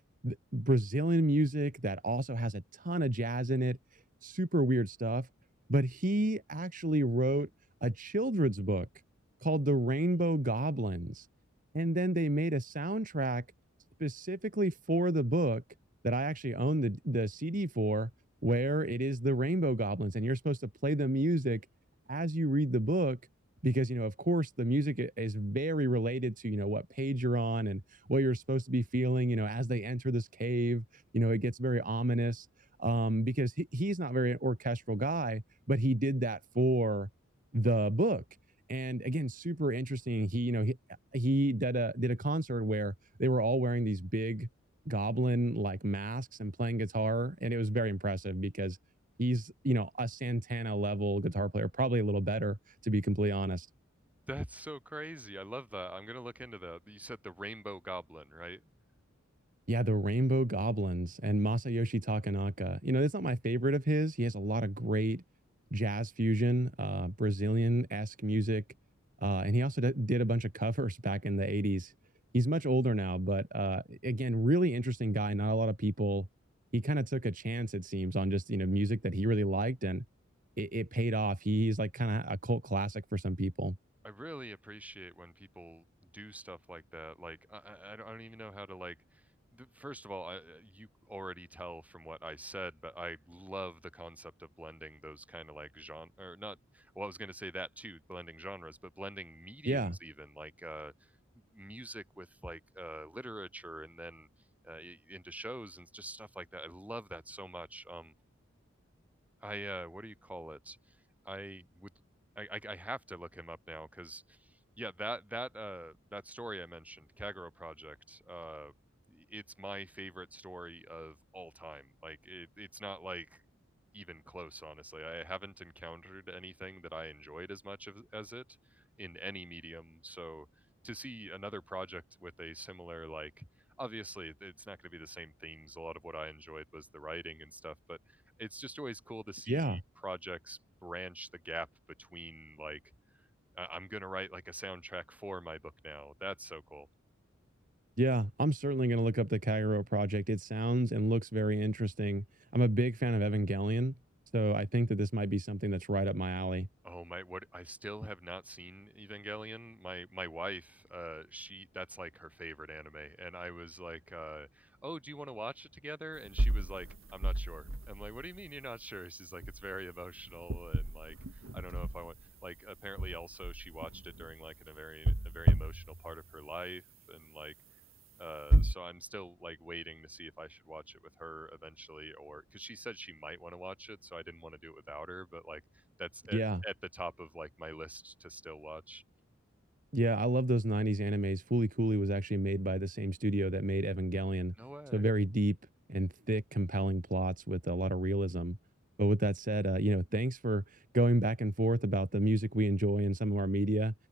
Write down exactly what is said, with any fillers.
th- Brazilian music that also has a ton of jazz in it, super weird stuff. But he actually wrote a children's book called The Rainbow Goblins. And then they made a soundtrack specifically for the book that I actually own the, the C D for, where it is the Rainbow Goblins. And you're supposed to play the music as you read the book because, you know, of course, the music is very related to, you know, what page you're on and what you're supposed to be feeling, you know, as they enter this cave. You know, it gets very ominous um, because he, he's not very an orchestral guy, but he did that for the book. And again, super interesting. He, you know, he, he did a did a concert where they were all wearing these big goblin like masks and playing guitar, and it was very impressive because he's, you know, a Santana level guitar player, probably a little better, to be completely honest. That's so crazy. I love that. I'm gonna look into that. You said the Rainbow Goblin, right? Yeah, the Rainbow Goblins and Masayoshi Takanaka. You know, that's not my favorite of his. He has a lot of great jazz fusion, uh, Brazilian-esque music. Uh, and he also d- did a bunch of covers back in the eighties. He's much older now, but uh, again, really interesting guy. Not a lot of people. He kind of took a chance, it seems, on just, you know, music that he really liked, and it, it paid off. He's like kind of a cult classic for some people. I really appreciate when people do stuff like that. Like, I, I I don't even know how to, like, th- first of all, I, you already tell from what I said, but I love the concept of blending those kind of like genre, or not, well, I was going to say that too, blending genres, but blending Yeah. mediums even, like uh, music with like uh, literature and then uh, i- into shows and just stuff like that. I love that so much. Um, I uh, what do you call it? I would I, I, I have to look him up now because yeah, that that uh, that story I mentioned, Kagero Project, uh, it's my favorite story of all time. Like it, it's not like even close, honestly. I haven't encountered anything that I enjoyed as much of, as it in any medium. So to see another project with a similar, like, obviously it- it's not going to be the same themes. A lot of what I enjoyed was the writing and stuff, but it's just always cool to Yeah. see projects branch the gap between, like, I- I'm going to write like a soundtrack for my book now. That's so cool. Yeah, I'm certainly going to look up the Kagero project. It sounds and looks very interesting. I'm a big fan of Evangelion, so I think that this might be something that's right up my alley. Oh my, what I still have not seen Evangelion. My my wife, uh, she that's like her favorite anime, and I was like, uh, "Oh, do you want to watch it together?" And she was like, "I'm not sure." I'm like, "What do you mean you're not sure?" She's like, "It's very emotional, and like, I don't know if I want." Like, apparently, also she watched it during like in a very a very emotional part of her life, and like, uh, so I'm still like waiting to see if I should watch it with her eventually, or because she said she might want to watch it, so I didn't want to do it without her. But like that's at, Yeah. at the top of like my list to still watch. Yeah, I love those nineties animes. Fooly Cooly was actually made by the same studio that made Evangelion. No So way. very deep and thick, compelling plots with a lot of realism. But with that said, uh, you know, thanks for going back and forth about the music we enjoy in some of our media.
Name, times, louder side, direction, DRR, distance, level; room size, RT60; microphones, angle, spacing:
voice 1, 0.2-3.8 4.2-5.3 5.7-7.5 7.8-8.9 9.4-11.3 11.7-13.4 14.0-15.6 16.0-18.1 18.4-21.6 22.1-23.2 23.6-32.5 32.8-35.4 35.7-37.1 37.5-38.2 38.7-40.8 41.1-42.9 43.2-44.5 44.9-48.8 49.2-53.7 59.7-65.2 65.7-68.6 69.2-71.9 72.3-76.3 76.7-80.0 80.6-83.8 99.7-100.0 139.5-139.8 148.0-152.2 152.5-153.9 154.3-156.7 186.3-186.6 189.9-194.5 194.9-195.6 195.9-198.6 199.0-203.9, right 1 dB, 40° right, 2.4 m, -30 dB
voice 2, 54.3-58.6 84.0-85.8 86.1-89.2 89.5-100.9 101.5-104.3 104.6-108.1 109.4-111.0 111.2-111.9 112.4-118.7 119.1-123.4 123.9-128.4 128.7-130.5 130.8-133.5 133.8-141.7 142.0-142.8 143.5-146.9 156.8-172.1 172.4-176.8 177.1-177.5 178.2-189.0 194.6-195.1, right 1 dB, 5° right, 6.4 m, -44 dB
sound 1, 166.3-168.5 169.4-169.7 170.0-172.5 172.9-174.4 175.0-176.1 178.5-178.7, right 1 dB, 80° right, 2.3 m, -31 dB
open air
head